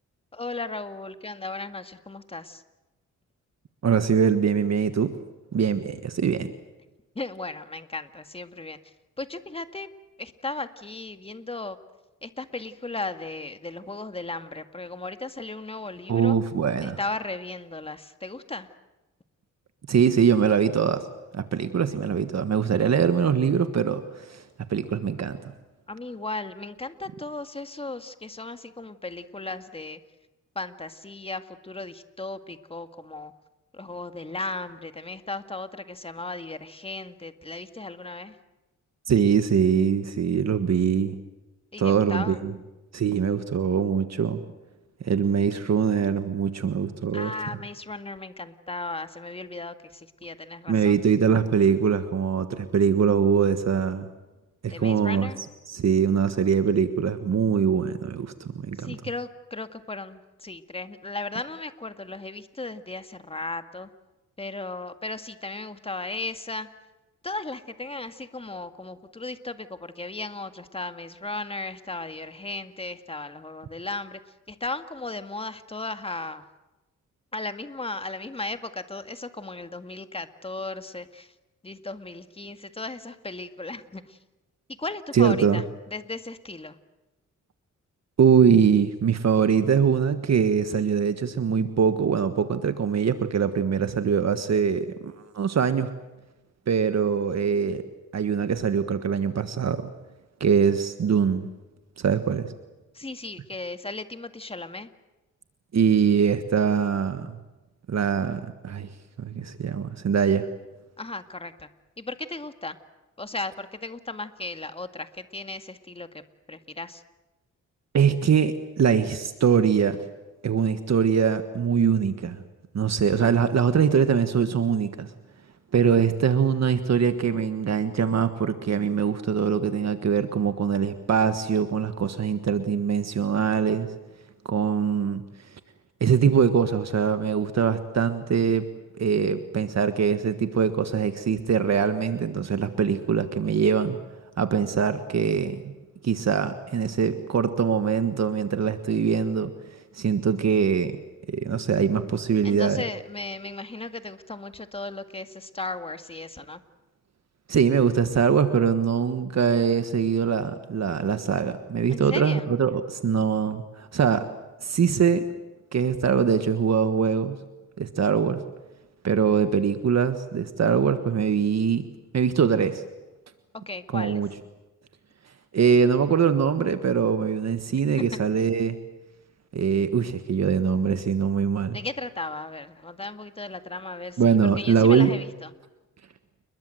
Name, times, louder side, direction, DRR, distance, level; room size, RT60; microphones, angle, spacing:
voice 1, 0.3-2.6 7.2-9.9 10.2-11.8 12.2-16.4 16.8-18.7 25.9-30.0 30.6-33.3 33.7-38.4 41.7-42.4 47.1-50.9 54.7-55.4 58.8-63.9 64.4-66.7 67.2-74.2 74.5-76.4 77.3-81.3 81.6-84.2 84.8-86.8 102.9-104.9 111.0-111.7 112.0-112.8 113.2-116.2 116.5-117.0 152.4-156.6 161.9-162.5 173.7-174.2 177.9-178.2 181.7-185.5, left 2 dB, 20° left, 10 dB, 2.0 m, -36 dB
voice 2, 3.8-5.2 5.5-6.5 16.1-17.0 19.9-21.1 21.3-24.4 24.7-25.4 39.1-41.2 41.8-42.5 42.9-44.4 45.0-47.3 50.7-54.1 54.6-55.3 55.7-58.9 85.1-85.6 88.2-95.9 96.7-97.8 98.1-99.9 100.4-101.5 102.0-102.5 105.7-107.4 107.9-108.9 109.2-110.5 117.9-120.0 120.4-122.4 122.7-125.1 125.7-133.9 134.5-135.2 136.0-138.7 139.0-144.0 144.4-145.7 146.0-149.5 149.9-151.0 151.3-152.8 157.5-164.3 164.6-165.3 165.7-167.4 167.8-168.4 169.0-171.8 172.1-172.8 173.9-174.3 175.5-178.8 179.5-181.8 184.2-185.1, right 7 dB, 60° right, 10 dB, 1.5 m, -23 dB
29.5 x 21.5 x 7.8 m, 1.1 s
cardioid pair, 90°, 30 cm